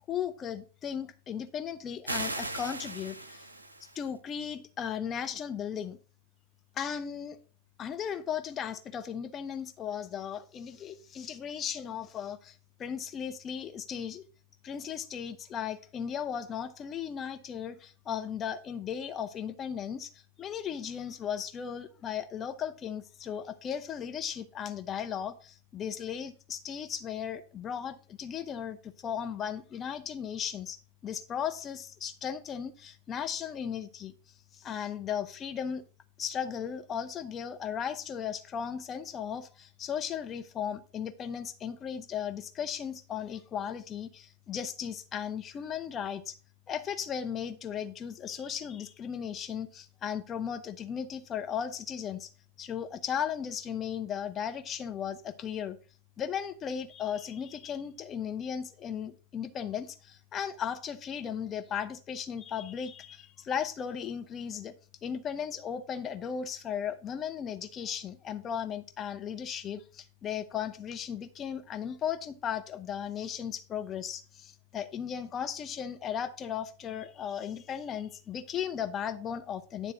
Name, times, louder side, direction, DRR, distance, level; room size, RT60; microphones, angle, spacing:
voice 1, 0.1-3.4 3.9-6.0 6.7-7.4 7.8-14.3 14.6-20.1 20.4-34.1 34.5-35.8 36.2-46.4 46.7-52.3 52.6-55.8 56.2-64.7 65.0-79.9, left 8 dB, 25° left, 7 dB, 0.8 m, -36 dB
sound 1, 2.1-4.1, right 2 dB, 80° right, 0.6 m, -37 dB
9.6 x 3.4 x 5.9 m, 0.38 s
figure-of-eight pair, 90°, 0 cm